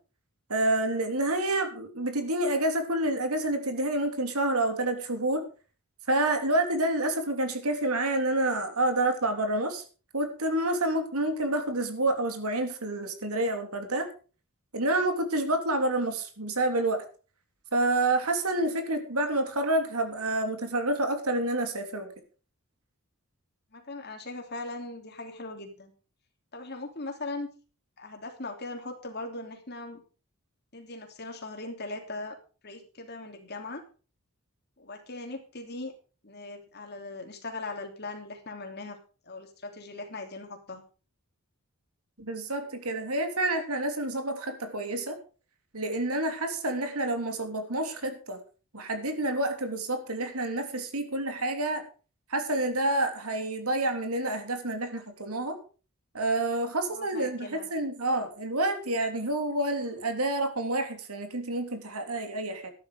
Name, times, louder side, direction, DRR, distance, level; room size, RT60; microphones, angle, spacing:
voice 1, 0.5-5.4 6.1-9.8 10.1-14.1 14.7-17.0 17.7-22.1 42.2-45.2 45.7-48.4 48.7-51.9 52.3-55.6 56.1-62.7, right 1 dB, 85° right, 6 dB, 3.3 m, -28 dB
voice 2, 23.7-25.9 26.5-27.5 28.0-30.0 30.7-32.4 32.6-33.8 34.8-35.9 36.2-39.0 39.2-40.8 56.9-57.7, left 2 dB, 45° left, 4 dB, 3.0 m, -39 dB
13.5 x 11.5 x 5.1 m, 0.37 s
head